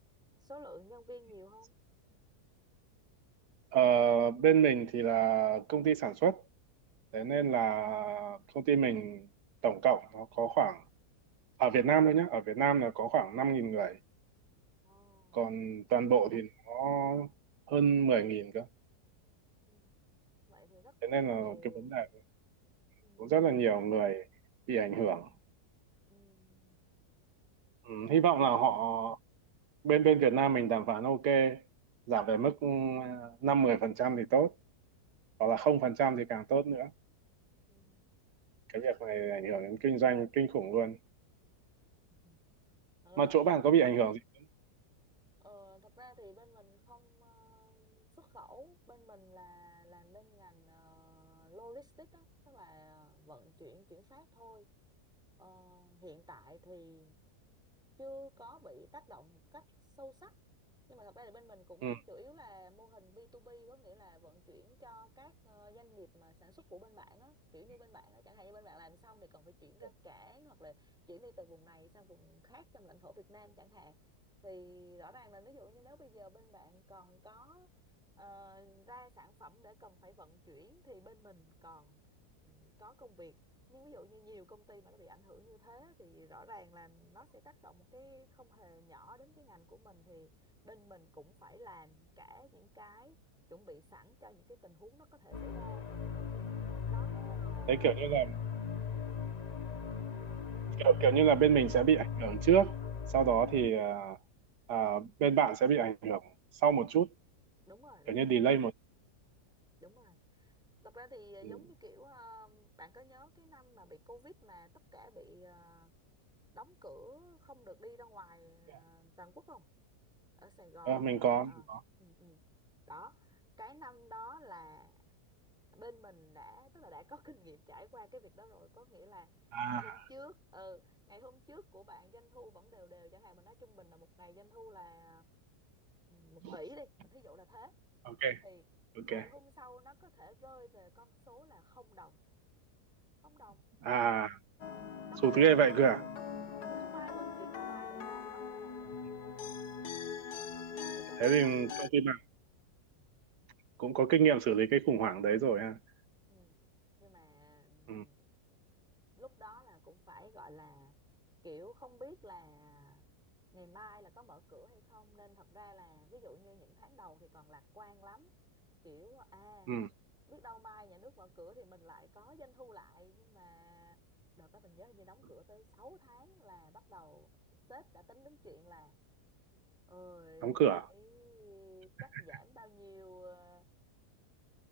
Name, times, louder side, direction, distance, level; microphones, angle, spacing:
voice 1, 0.4-1.7 14.8-15.5 19.7-20.0 20.5-22.0 23.0-23.4 26.1-26.8 28.0-28.3 35.5-35.7 37.7-38.1 42.2-42.4 43.0-43.8 45.4-54.7 55.4-57.2 58.0-59.7 60.0-60.4 60.9-74.0 74.4-77.7 78.2-82.0 82.4-83.4 83.7-90.3 90.6-93.2 93.5-95.8 96.8-98.0 107.7-108.4 109.8-110.6 110.8-115.9 116.5-119.7 120.4-121.7 122.0-122.4 122.9-125.0 125.7-129.3 129.7-135.3 136.1-137.8 138.4-138.7 139.1-142.2 143.2-143.6 145.1-145.4 146.7-149.1 150.7-151.6 152.9-153.3 156.3-156.6 157.0-158.6 159.2-161.0 161.4-163.0 163.5-168.3 168.8-169.7 170.3-174.0 174.4-179.0 179.9-183.7, equal, ahead, 5.8 m, -55 dB
voice 2, 3.7-6.4 7.1-9.3 9.6-10.8 11.6-14.0 15.3-17.3 17.7-18.7 21.0-22.1 23.2-24.2 24.7-25.3 27.9-29.2 29.8-31.6 32.1-34.5 35.4-36.9 38.7-41.0 43.2-44.2 61.8-61.9 97.7-98.4 100.8-102.7 103.1-104.2 104.7-106.2 106.6-107.1 108.1-108.7 120.9-121.8 129.5-129.9 138.2-138.4 139.0-139.2 143.8-144.4 145.2-146.1 151.2-152.2 153.8-155.8 157.9-158.0 169.7-169.9 180.4-180.9, right 8 dB, 80° right, 1.6 m, -28 dB
sound 1, 95.3-103.7, left 6 dB, 30° left, 0.9 m, -39 dB
sound 2, 144.6-151.9, left 6 dB, 75° left, 2.0 m, -42 dB
omnidirectional pair, 1.7 m